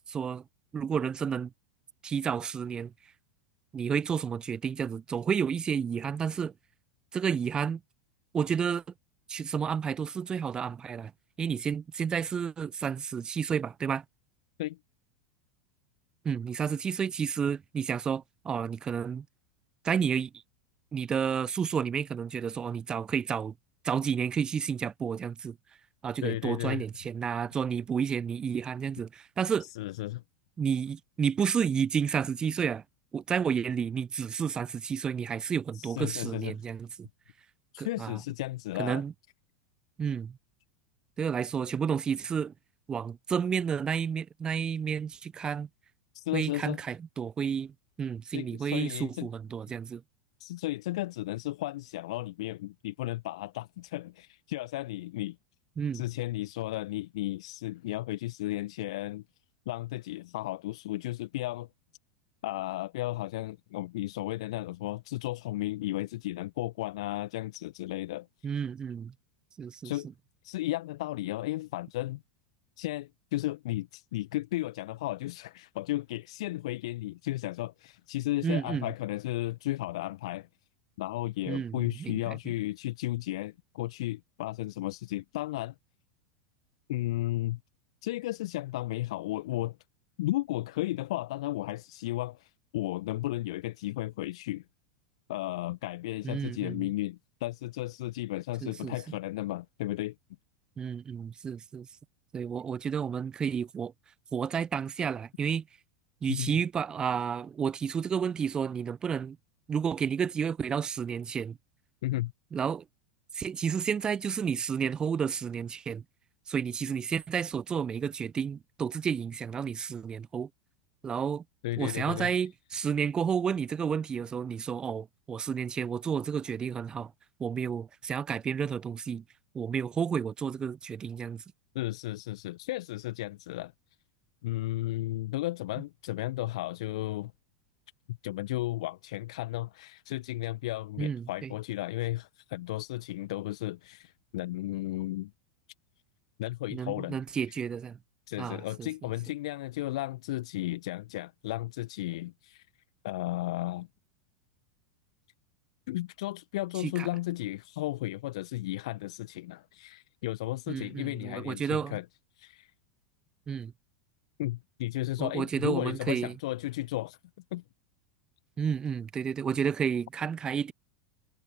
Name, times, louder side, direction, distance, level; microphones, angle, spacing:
voice 1, 0.1-0.4 0.7-1.5 2.0-2.9 3.7-6.5 7.1-7.8 8.3-8.8 9.3-11.1 11.4-14.0 16.2-19.2 19.8-20.3 20.9-23.5 23.8-25.6 26.0-29.7 30.6-32.8 33.1-37.1 37.8-38.2 38.8-39.1 40.0-40.4 41.2-42.5 42.9-45.7 46.3-47.7 48.0-50.0 55.8-56.0 68.4-69.1 69.6-69.9 78.4-78.9 81.5-82.5 96.2-96.9 98.6-99.2 100.8-101.9 102.3-103.9 104.3-105.6 106.2-109.4 109.7-111.6 112.5-112.8 113.3-116.0 116.5-120.5 121.0-121.4 121.8-127.1 127.4-129.2 129.5-131.4 141.0-141.5 146.7-148.0 148.4-148.9 156.8-157.1 160.7-162.0 163.5-163.7 165.2-166.3 168.6-170.7, right 7 dB, 20° right, 1.0 m, -31 dB
voice 2, 26.2-26.8 29.6-30.2 35.7-36.5 37.7-39.0 46.1-46.8 48.3-49.3 50.4-55.3 55.9-59.2 59.6-61.7 62.4-68.5 69.8-70.1 70.4-72.2 72.8-80.5 81.0-85.7 86.9-87.6 88.0-89.7 90.2-94.6 95.3-100.1 106.3-106.5 112.0-112.3 121.6-122.3 131.7-133.7 134.4-137.3 138.1-145.3 146.4-147.2 148.3-152.7 153.0-153.9 155.9-162.0 162.4-162.7 164.4-167.2 167.5-167.6, left 16 dB, 60° left, 1.5 m, -34 dB
figure-of-eight pair, 85°, 4 cm